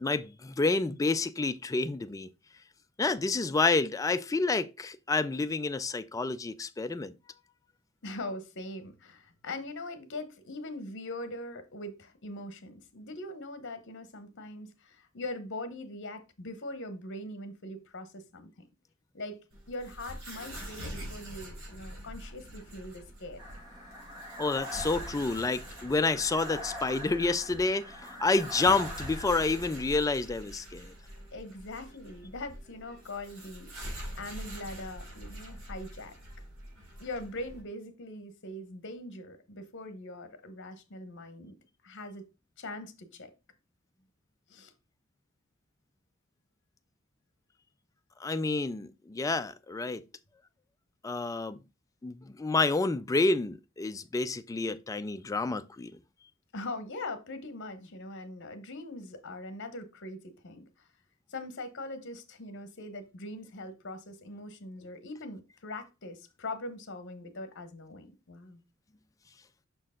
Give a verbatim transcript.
My brain basically trained me. Yeah, this is wild. I feel like I'm living in a psychology experiment. Oh, same. And you know, it gets even weirder with emotions. Did you know that, you know, sometimes your body react before your brain even fully process something? Like your heart might race before you, you know, consciously feel the scare. Oh, that's so true. Like when I saw that spider yesterday, I jumped before I even realized I was scared. Exactly. That's, you know, called the amygdala, you know, hijack. Your brain basically says danger before your rational mind has a chance to check. I mean, yeah, right. Uh, my own brain is basically a tiny drama queen. Oh, yeah, pretty much, you know, and uh, dreams are another crazy thing. Some psychologists, you know, say that dreams help process emotions or even practice problem solving without us knowing. Wow.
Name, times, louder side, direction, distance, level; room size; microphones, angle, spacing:
voice 1, 0.0-2.3 3.0-7.1 24.4-30.9 48.2-50.0 51.0-51.6 52.0-55.9, left 3 dB, 15° left, 0.3 m, -29 dB
voice 2, 8.0-18.7 19.1-19.4 19.7-23.4 31.3-36.2 37.0-41.6 41.8-42.3 42.6-43.3 44.5-44.7 56.5-60.9 61.3-68.6, left 2 dB, 60° left, 1.0 m, -41 dB
sound 1, 19.5-37.6, right 1 dB, 75° right, 3.8 m, -45 dB
sound 2, 23.4-29.8, equal, 20° right, 1.6 m, -44 dB
6.1 x 4.5 x 3.7 m
head